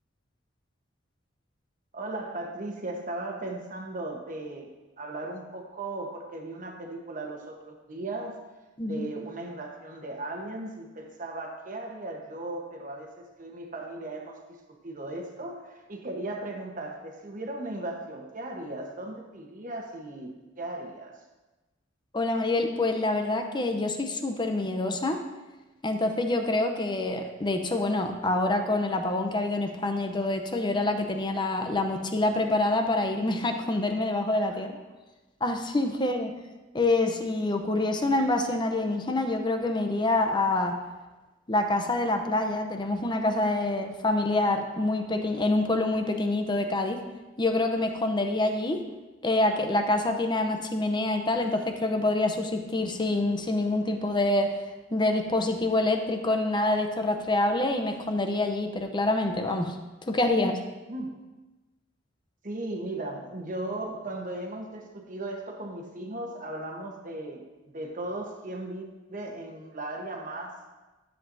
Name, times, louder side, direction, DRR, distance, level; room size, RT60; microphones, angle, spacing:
voice 1, 1.9-4.7 5.0-8.4 8.8-20.3 20.6-21.2 34.5-34.6 60.9-61.2 62.4-70.6, right 2 dB, 40° right, 2 dB, 1.2 m, -37 dB
voice 2, 22.1-25.2 25.8-34.8 35.4-36.3 36.7-40.7 41.5-47.0 47.4-48.8 49.2-54.5 54.9-59.8 60.1-60.6, left 2 dB, 25° left, 5 dB, 0.7 m, -26 dB
12.5 x 7.6 x 2.7 m, 1.1 s
head